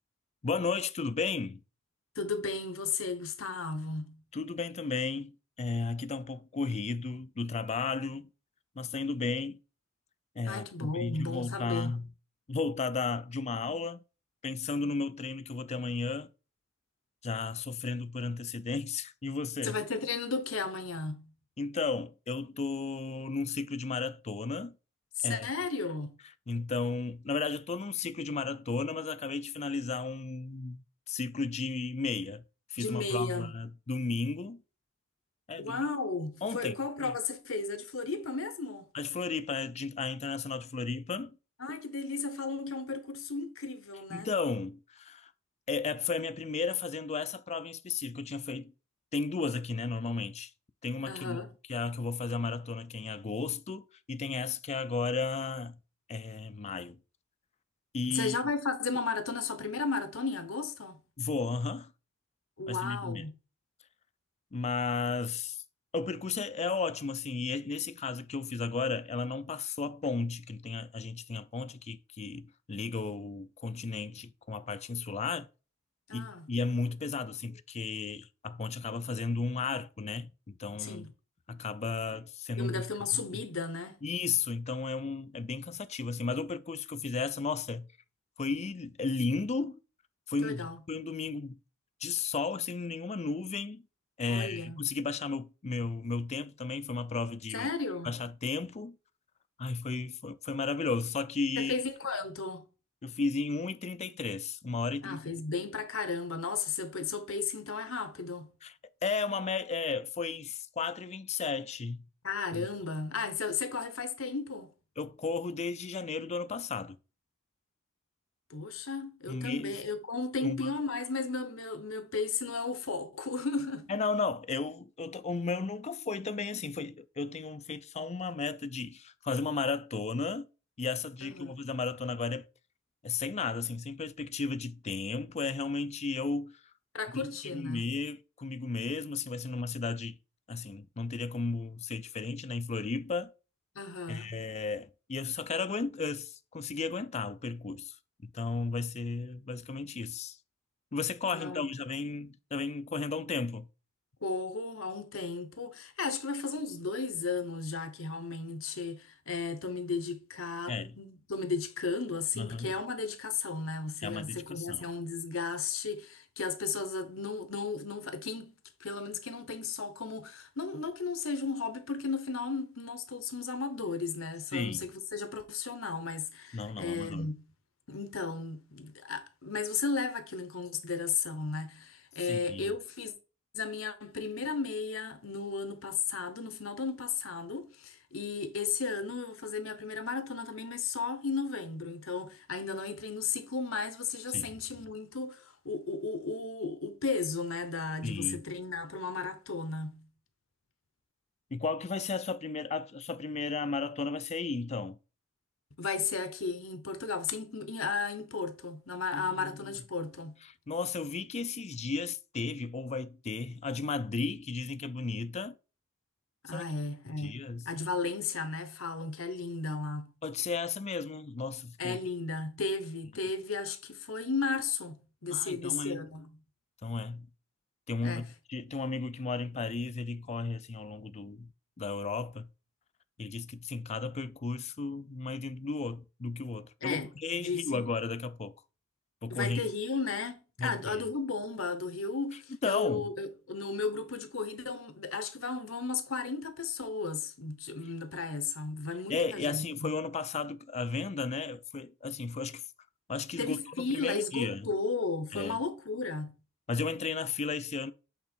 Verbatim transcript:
Boa noite, tudo bem? Tudo bem, e você, Gustavo? Tudo bem também. É, aqui tá um pouco corrido do trabalho, mas tá indo bem. É, Ai, que acabei bom, de bom saber. voltar, voltar da, de uma aula, pensando no meu treino que eu vou ter amanhã, já sofrendo por antecedência. E Você você? vai ter treino do que amanhã? Então, eu tô num ciclo de maratona. É, Sério? então, na verdade, eu tô num ciclo de maratona, mas eu acabei de finalizar um ciclo de meia. Fiz De uma prova meia. domingo. É, domingo? Uau! Foi, Ontem. qual prova você fez? A de Floripa mesmo? A de Floripa, a, de- a Internacional de Floripa. Ai, que delícia! Falam que é um percurso incrível, né? Então, é, é- foi a minha primeira fazendo essa prova em específico. Eu tinha feito. Tem duas aqui, né, normalmente. Tem uma que, eu, Aham. que é a que eu vou fazer a maratona, que é em agosto, e tem essa que é agora é, maio. Você E já vai fazer uma maratona, sua primeira maratona em agosto? vou, aham, vai ser minha Uau! primeira. Mas o percurso é, é ótimo, assim. E é- nesse caso que eu fiz agora, ela não passou a ponte, que tem a, a gente tem a ponte aqui que liga o continente com a parte insular, e, Ah, e é muito pesado, assim, porque a ponte acaba fazendo um arco, né? Então sim. acaba sendo um. Deve ter uma subida, né? Isso, então é um é bem cansativo, assim. Mas o percurso que eu fiz essa, nossa, foi lindo. Foi Que um, legal. foi um domingo de sol, sem nenhuma nuvem. É, Olha. consegui baixar meu, meu, meu tempo também. Foi uma prova de Sério? baixar tempo. Ai, foi, foi, foi maravilhoso. Só Você que fez em quanto? eu fiz em um e trinta e três, uma hora e Ah, trinta. fez bem pra caramba. Nossa, seu, seu pace então é rápido. É, uma, mé- é, foi quatro e vinte e sete. Caramba. Ah, você, você corre faz tempo. Eu corro desde janeiro do ano passado. Poxa, eu Um também. mês, Eu com um tempinho a uma. mais, mas meu, meu, meu pace não é o foco. É, não, não. Eu, eu, tô- o meu nunca foi também assim. Foi, eu tenho feito só uma meta de fazer uma maratona. E essa de que eu vou Uhum. fazer a maratona agora é, é sem nada, assim, sem perspectiva de tempo. É realmente eu Pra curtir, né? comer comigo mesmo, assim, vai ser numa cidade, assim, não teria como ser diferente, né, em Floripa. Aham. É, e eu só quero aguentar, conseguir aguentar o percurso. Então vai ser basicamente isso. E você corre, então, Não, já vem, já vem correndo há um tempo. corro há um tempo. É, acho que vai fazer uns dois anos já que realmente é, tô me dedicado, É, tô me dedicando, assim, porque é aham. uma dedicação, né? É Você, uma você correr assim, é dedicação. um desgaste que as pessoas não, não, não, fa- quem, pelo menos quem não tem só como, não, não que não seja um hobby, porque no final nós todos somos amadores, né? Só a não ser Sim. que você seja profissional, mas Não, não, é, amador. então, a- mas você leva aquilo em consideração, né? É, eu Sim. fiz a minha primeira meia no ano passado, no final do ano passado, e esse ano eu vou fazer minha primeira maratona também, mas só em novembro. Então, ainda não entrei no ciclo, mas você já Sim. sente muito o, o, o, o o peso, né, da, de você Sim. treinar para uma maratona. E qual que vai ser a sua primeira, a sua primeira maratona vai ser aí, então? Vai ser aqui em Portugal, vai ser em, em, ah, em Porto, na ma- a maratona de Porto. Nossa, eu vi que esses dias teve, ou vai ter, a de Madrid, que dizem que é bonita. Será Ah, que é, é é. A dias? de Valência, né? Falam que é linda lá. Pode ser essa mesmo. Nossa, É fiquei. linda. Teve, teve, acho que foi em março Ah, desse, então desse é. ano. Então é. Tem um, É, tem um amigo que mora em Paris, ele corre assim ao longo do, da Europa. Ele diz que sim, cada percurso mais lindo do outro, do que o outro. Eu vou é, correr Rio dizem. agora, daqui a pouco. Vou Vai ter correr. Rio, né? Ah, Vai a do ter. Rio bomba. A do Rio, eu, Então, eu- no meu grupo de corrida, eu- acho que vão, vão umas quarenta pessoas de- pra essa. Vai muita é, e gente. assim, foi o ano passado a venda, né? Foi assim, foi acho que acho que Teve esgotou no fila, primeiro dia. esgotou, foi uma É. loucura. Mas eu entrei na fila esse ano.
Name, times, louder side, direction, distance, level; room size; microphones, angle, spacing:
voice 1, 0.4-1.6 4.3-8.3 8.8-9.6 10.4-12.1 12.5-14.0 14.4-16.3 17.2-19.8 21.6-24.8 25.2-25.5 26.5-32.4 32.7-34.6 35.5-35.9 36.4-36.7 37.0-37.1 38.9-41.4 44.1-45.3 45.7-48.7 49.1-50.5 50.8-55.8 56.1-57.0 57.9-58.4 61.2-61.9 62.7-63.2 64.5-65.6 65.9-75.5 76.1-81.1 81.5-83.5 84.0-87.9 88.4-89.8 90.3-91.6 92.0-93.8 94.2-97.7 98.0-99.0 99.6-101.8 103.0-105.2 108.6-108.7 109.0-112.1 112.5-112.7 115.0-117.0 119.3-119.7 120.4-120.7 123.9-130.5 130.8-132.5 133.0-136.6 137.1-140.2 140.5-143.3 144.1-148.0 148.2-150.4 150.9-153.7 160.7-161.0 162.4-162.7 164.0-164.9 174.5-174.9 176.5-177.3 182.3-182.7 194.3-194.5 198.0-198.5 201.5-205.0 209.1-209.7 210.7-215.6 216.5-216.7 217.2-217.7 220.2-222.0 225.3-226.1 226.8-227.3 227.9-232.5 233.2-238.5 239.2-239.6 240.6-241.0 242.6-243.1 249.1-252.6 253.1-254.7 255.3-255.6 256.7-257.9, left 4 dB, 35° left, 0.4 m, -34 dB
voice 2, 2.2-4.2 10.4-11.9 19.6-21.3 25.2-26.2 32.8-33.5 35.6-38.9 41.6-44.3 51.1-51.5 58.1-61.0 62.6-63.3 76.1-76.5 80.8-81.1 82.6-84.0 90.4-90.8 94.3-94.8 97.5-98.1 101.6-102.7 105.0-108.5 112.2-114.7 118.5-123.9 131.2-131.6 136.9-137.8 143.7-144.3 151.3-151.6 154.2-168.5 168.8-177.5 177.9-183.1 183.5-200.1 205.8-210.3 216.4-217.4 217.6-220.1 221.8-226.4 228.0-228.2 236.8-237.1 237.3-237.8 239.3-249.9 253.4-256.3, left 4 dB, 80° left, 1.0 m, -34 dB
8.2 x 3.6 x 4.4 m
head